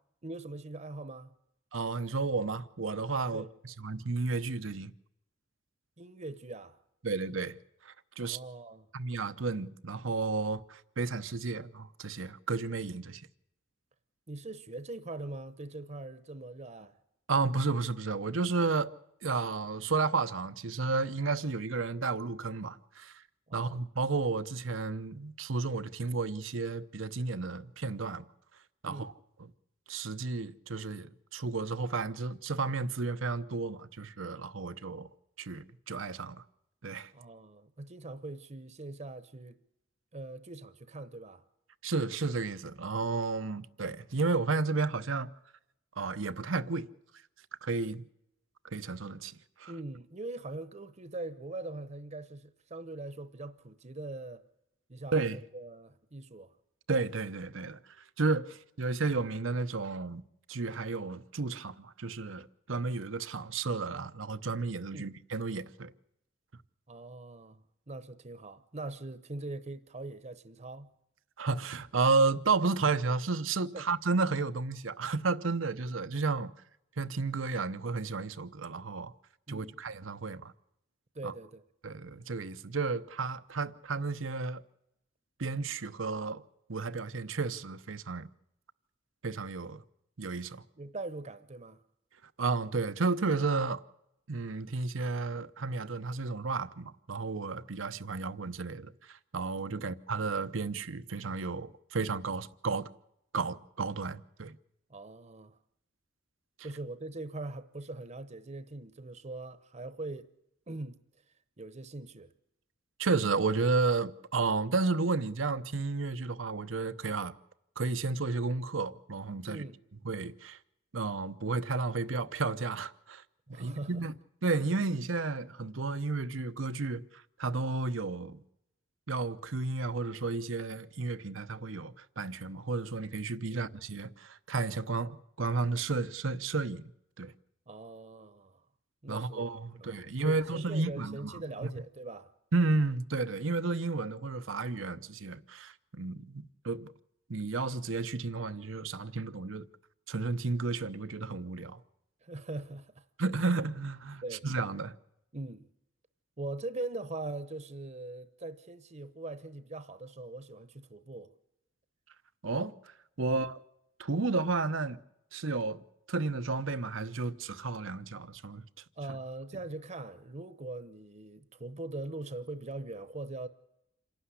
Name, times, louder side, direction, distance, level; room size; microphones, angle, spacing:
voice 1, 0.2-1.3 3.3-3.5 6.0-6.8 8.2-8.9 14.3-17.0 23.5-23.8 28.9-29.1 37.1-39.6 40.1-41.4 49.7-54.4 54.9-56.6 64.9-65.1 66.9-70.9 73.7-73.9 79.5-79.8 81.1-81.6 90.8-91.8 99.7-99.9 104.9-105.6 106.6-110.3 110.7-111.0 111.6-112.3 119.5-119.8 123.5-124.1 133.5-133.7 137.7-138.6 139.0-139.5 139.8-142.3 152.2-153.0 154.2-154.5 155.3-155.7 156.4-161.3 163.3-163.5 169.0-173.5, right 2 dB, 35° right, 0.9 m, -42 dB
voice 2, 1.7-4.9 7.0-7.6 7.8-8.4 8.9-13.2 17.3-18.9 19.2-23.2 23.5-28.3 28.8-29.1 29.4-29.5 29.9-35.1 35.4-36.4 36.8-37.1 41.8-45.3 46.0-46.9 47.6-48.0 48.7-49.7 55.1-55.4 56.9-57.8 58.2-60.2 60.5-65.9 71.4-76.5 77.0-79.1 79.5-80.5 81.2-81.3 81.8-84.6 85.4-86.4 86.7-88.3 89.2-89.8 90.2-90.6 92.4-93.8 94.3-102.9 103.3-104.6 113.0-117.3 117.8-119.6 120.0-120.6 120.9-123.2 123.6-124.1 124.4-127.0 127.4-128.4 129.1-136.8 137.2-137.3 139.1-141.4 142.5-146.9 147.3-149.7 150.1-151.8 153.2-155.0 162.4-162.7 163.2-163.6 164.0-165.0 165.3-168.6, right 3 dB, 90° right, 0.8 m, -32 dB
27.5 x 12.0 x 9.9 m
head